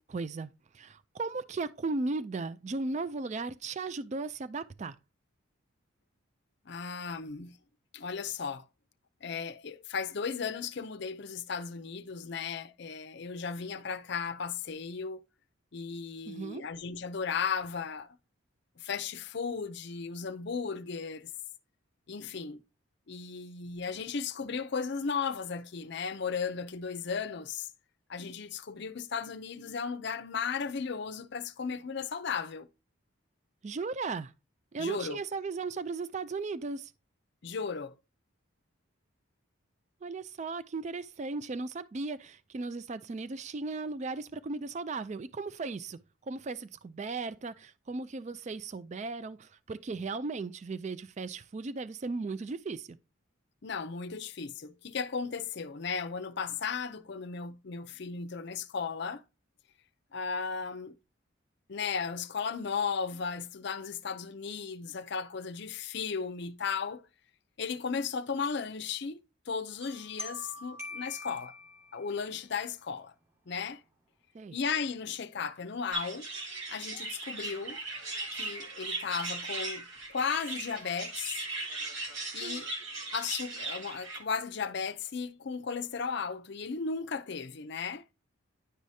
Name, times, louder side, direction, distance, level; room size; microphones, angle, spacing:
voice 1, 0.1-0.5 0.8-4.9 16.3-16.6 33.6-34.3 34.7-36.9 40.0-46.0 46.3-52.9 74.3-74.6 82.3-82.6, right 3 dB, 35° right, 0.3 m, -36 dB
voice 2, 6.7-7.6 7.9-8.6 9.2-15.2 15.7-18.2 18.8-21.3 22.1-22.6 23.1-27.7 28.1-32.7 34.8-35.2 37.4-38.0 53.6-59.2 60.1-60.9 61.7-67.1 67.6-69.2 69.5-71.5 71.9-73.1 73.5-73.8 74.5-76.3 76.7-77.8 78.3-81.4 82.3-82.7 83.1-88.0, left 5 dB, 55° left, 0.5 m, -35 dB
sound 1, 69.8-72.2, left 2 dB, 10° right, 1.7 m, -44 dB
sound 2, 75.9-84.2, right 2 dB, 60° right, 2.0 m, -38 dB
10.0 x 4.9 x 2.7 m
head